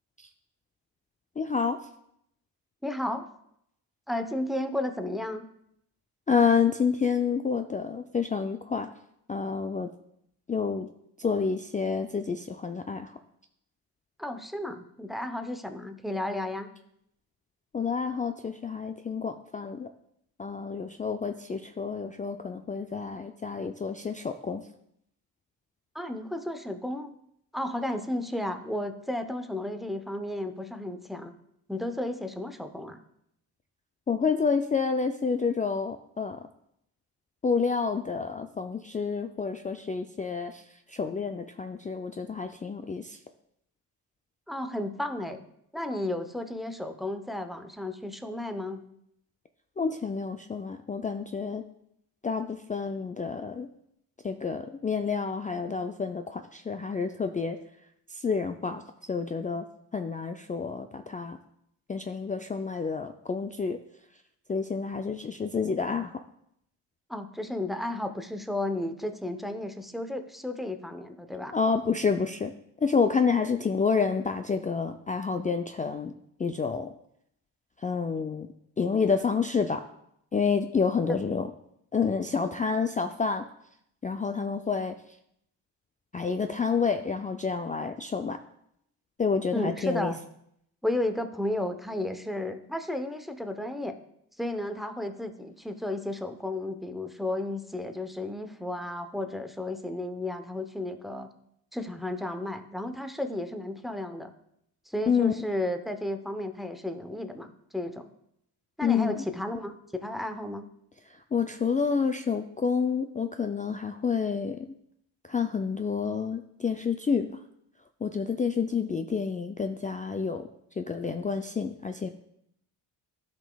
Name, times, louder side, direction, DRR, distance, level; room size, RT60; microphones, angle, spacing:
voice 1, 1.4-1.8 6.3-8.9 9.3-9.9 10.5-10.9 11.2-13.1 17.7-19.9 20.4-24.6 34.1-36.4 37.4-40.6 40.9-43.2 49.8-51.6 52.2-53.7 54.2-57.6 58.1-58.8 59.1-59.7 59.9-61.4 61.9-63.8 64.5-66.1 71.5-72.5 72.8-76.1 76.4-76.9 77.8-78.5 78.8-79.8 80.3-81.5 81.9-83.4 84.0-84.9 86.1-88.4 89.2-90.1 105.1-105.3 108.8-109.3 111.1-114.7 115.3-117.3 118.0-120.5 120.8-122.1, left 5 dB, 20° left, 7 dB, 0.3 m, -29 dB
voice 2, 2.8-3.2 4.1-5.5 14.2-16.7 25.9-27.1 27.5-31.3 31.7-33.0 44.5-45.4 45.7-48.8 67.1-71.5 89.5-90.2 90.8-94.0 94.4-101.3 101.7-104.3 104.9-108.1 108.8-110.7, left 1 dB, ahead, 7 dB, 0.8 m, -33 dB
12.5 x 5.2 x 2.3 m, 0.74 s
cardioid pair, 70°, 43 cm